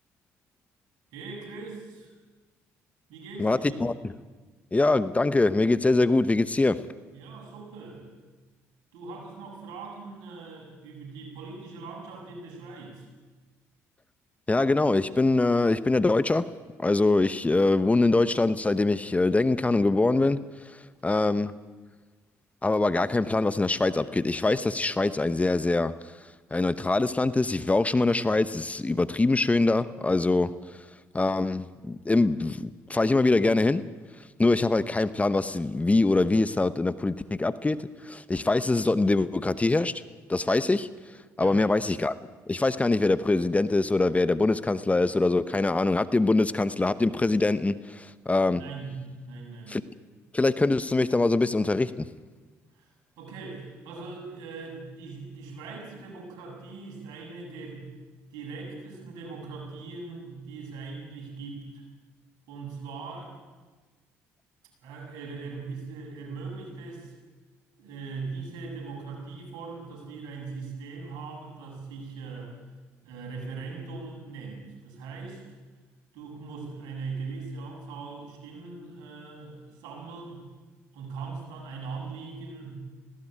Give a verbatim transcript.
Hey Chris, wie geht's Martin, dir? Martin. Ja, danke. Mir geht's sehr, sehr gut. Wie geht's dir? Ja, super. Du hattest noch Fragen äh, über die politische Landschaft in der Schweiz. Ja, genau. Ich bin, äh, ich bin ja Deutscher. Also ich äh, wohne in Deutschland, seitdem ich äh, denken kann und geboren bin. Ähm, habe aber gar keinen Plan, was in der Schweiz abgeht. Ich weiß, dass die Schweiz ein sehr, sehr äh, neutrales Land ist. Ich war auch schon mal in der Schweiz. Es ist übertrieben schön da. Also ähm, im- fahre ich immer wieder gerne hin. Nur ich habe halt keinen Plan, was, wie oder wie es dort in der Politik abgeht. Ich weiß, dass es dort eine Demokratie herrscht. Das weiß ich. Aber mehr weiß ich gar nicht. Ich weiß gar nicht, wer der Präsident ist oder wer der Bundeskanzler ist oder so. Keine Ahnung. Habt ihr einen Bundeskanzler? Habt ihr einen Präsidenten? Ähm, Nein, nein, nein. vi- Vielleicht könntest du mich da mal so ein bisschen unterrichten. Okay, also äh, die, die Schweizer Demokratie ist eine der direktesten Demokratien, die es eigentlich gibt. Und zwar äh, er, er, ist, äh, ermöglicht es, äh, diese Demokratieform, dass wir ein System haben, das sich äh, äh, Referendum nennt. Das heißt, du musst eine gewisse Anzahl Stimmen äh, sammeln und kannst dann ein Anliegen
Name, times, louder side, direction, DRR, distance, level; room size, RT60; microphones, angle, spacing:
voice 1, 1.1-2.1 3.1-3.8 7.1-8.1 8.9-13.1 41.4-41.6 48.5-49.8 52.7-52.9 53.2-57.9 58.3-61.8 62.5-63.4 64.8-67.1 67.8-72.5 73.0-75.4 76.1-80.5 80.9-82.9, right 4 dB, 75° right, 0 dB, 7.4 m, -40 dB
voice 2, 3.4-3.9 4.7-6.8 14.5-16.4 16.8-20.4 21.0-21.5 22.6-25.9 26.5-30.5 31.1-33.8 34.4-37.8 38.0-39.9 40.3-40.9 41.4-42.1 42.5-48.6 49.7-49.8 50.3-52.1, left 2 dB, 20° left, 14 dB, 0.9 m, -23 dB
19.5 x 17.0 x 8.9 m, 1.3 s
hypercardioid pair, 55°, 7 cm